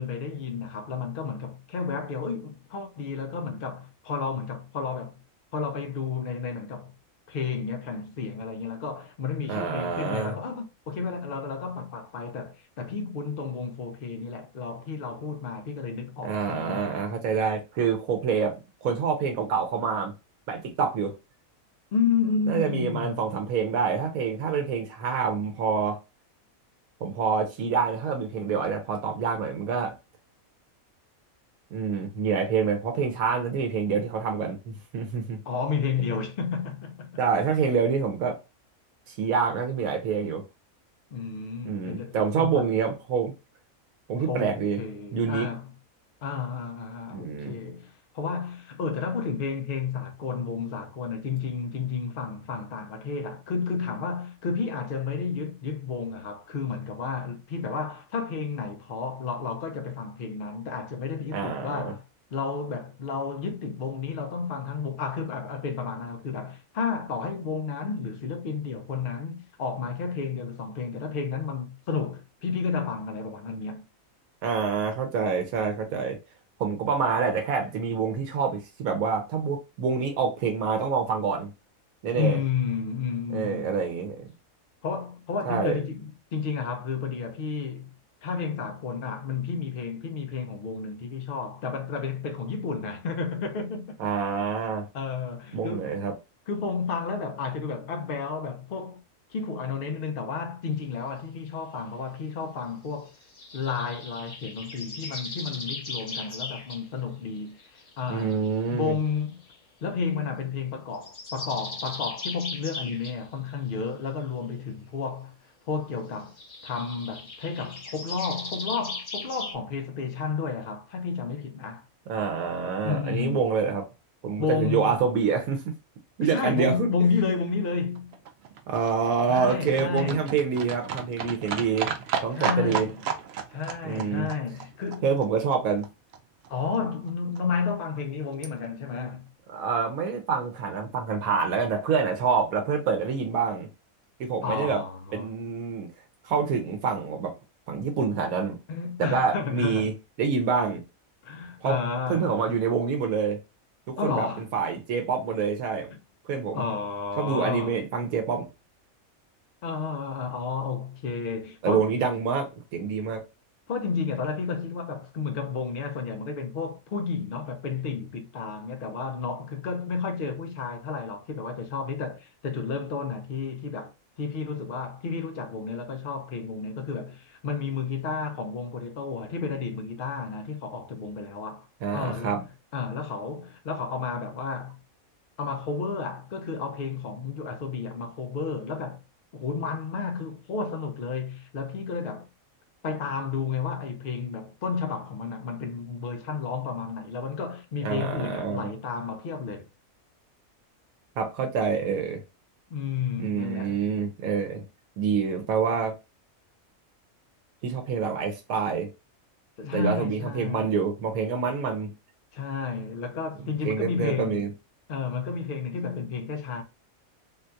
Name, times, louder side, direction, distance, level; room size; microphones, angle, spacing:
voice 1, 0.0-5.2 5.5-6.9 7.3-16.9 21.9-23.3 35.5-37.2 41.1-42.7 44.2-45.7 46.2-62.0 62.3-73.8 82.1-83.8 84.8-87.9 88.2-94.1 94.9-95.9 96.5-99.0 99.3-103.1 103.5-108.4 108.7-109.4 109.8-115.3 115.7-116.4 116.6-121.8 122.8-123.5 124.4-125.0 126.2-128.2 129.3-130.3 132.4-133.0 133.5-135.1 136.5-139.3 144.4-145.3 148.7-149.9 151.2-152.5 154.0-154.4 155.9-156.0 156.5-157.8 159.6-161.9 163.7-173.9 174.2-181.7 181.9-182.4 182.7-184.8 185.4-189.0 189.3-192.3 192.8-199.7 202.7-203.8 209.6-210.7 212.3-214.4 214.9-216.6, left 5 dB, 55° left, 0.6 m, -31 dB
voice 2, 9.5-10.3 16.2-18.5 18.8-20.1 20.5-21.2 22.5-26.0 27.0-29.9 31.7-35.4 36.0-36.1 37.2-38.4 39.1-40.4 41.6-43.3 44.1-44.8 45.1-45.5 47.1-47.6 61.3-61.9 74.4-76.2 76.6-81.5 82.0-82.4 83.3-84.3 85.4-85.8 94.0-94.9 95.5-96.1 108.1-109.0 122.1-123.9 124.2-125.7 126.2-126.9 128.7-131.9 132.2-132.9 133.8-134.3 135.0-135.8 139.5-143.7 144.2-144.8 145.1-145.9 146.2-147.3 147.7-148.6 149.0-149.9 150.2-150.8 151.6-151.8 152.1-153.4 153.9-154.3 154.5-155.9 156.3-156.6 157.2-158.5 161.6-163.2 181.8-182.4 197.8-198.7 201.2-202.2 203.2-204.6 205.0-205.9 207.6-208.9 209.7-211.9 213.6-214.5, right 6 dB, 80° right, 1.1 m, -27 dB
sound 1, 103.3-106.8 107.4-108.5 109.5-109.6 110.9-113.2 116.4-119.5, left 3 dB, 40° left, 1.1 m, -38 dB
Livestock farm animals working animals, 127.6-135.9 136.1-136.2 136.4-136.5 136.7-136.8 137.1-137.2 137.4-137.5 137.7-137.8 138.0-138.1 138.3-138.4, right 7 dB, 65° right, 0.7 m, -34 dB
3.7 x 2.3 x 2.6 m
omnidirectional pair, 1.5 m